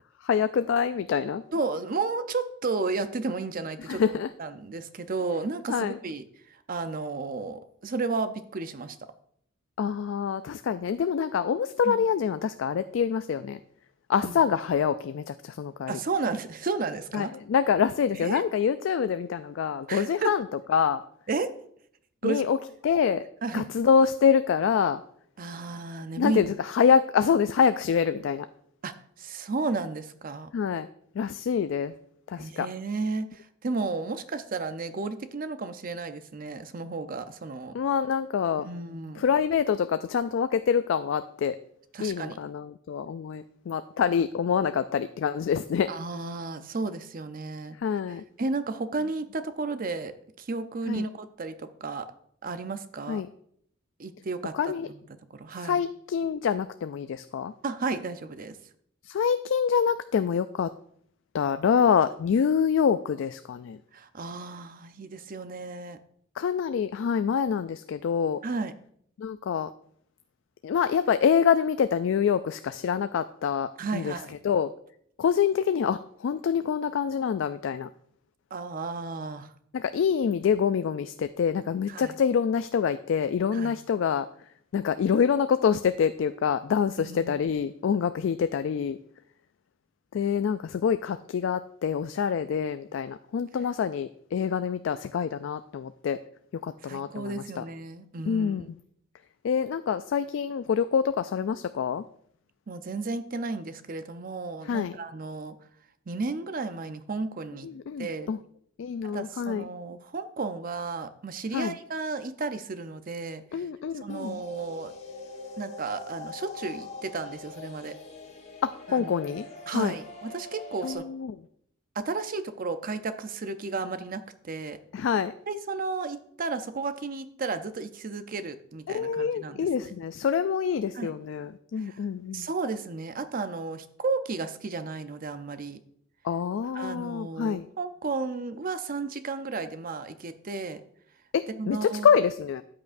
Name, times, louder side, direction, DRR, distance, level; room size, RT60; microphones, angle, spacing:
voice 1, 0.2-1.4 3.9-4.3 5.7-6.0 9.8-13.6 14.1-15.9 17.1-21.0 22.2-22.6 22.8-23.2 23.5-25.0 26.2-28.5 30.5-30.9 31.2-31.9 32.3-32.7 37.7-38.7 39.2-41.6 42.0-45.9 47.8-48.2 50.9-51.1 53.1-53.3 54.5-54.9 55.6-57.5 59.0-60.7 61.3-63.8 66.4-68.4 69.2-69.7 70.6-74.1 74.4-74.7 75.2-77.9 79.7-84.3 84.7-89.0 90.1-96.2 96.6-97.6 98.3-98.7 99.4-102.0 104.7-105.0 107.6-108.4 108.8-109.6 111.5-111.7 113.5-114.4 118.6-120.0 120.8-121.4 124.9-125.3 128.9-132.5 136.2-137.7 141.3-142.6, left 7 dB, 65° left, 11 dB, 0.3 m, -26 dB
voice 2, 1.5-6.2 6.7-9.0 11.8-12.0 14.2-14.3 15.9-17.3 18.2-18.4 19.9-20.3 21.3-21.5 22.2-22.4 23.4-23.7 25.4-26.5 28.8-30.5 32.3-37.7 38.6-39.2 41.9-42.4 45.9-47.8 48.4-52.1 52.4-53.2 54.0-54.6 55.3-55.8 57.6-58.6 63.9-66.0 68.4-68.7 73.8-74.3 78.5-79.5 81.9-82.1 83.5-83.8 87.0-87.4 96.8-98.7 102.7-105.5 106.1-107.7 108.0-108.3 109.0-113.6 114.0-114.9 115.6-118.0 118.9-119.1 119.7-121.0 122.0-124.8 125.5-129.9 130.9-131.2 131.8-132.0 132.3-135.8 136.7-140.8 141.5-142.1, right 3 dB, 45° right, 11 dB, 0.6 m, -33 dB
sound 1, 114.1-120.9, left 3 dB, 35° left, 1.5 m, -43 dB
13.0 x 8.7 x 2.6 m, 0.66 s
head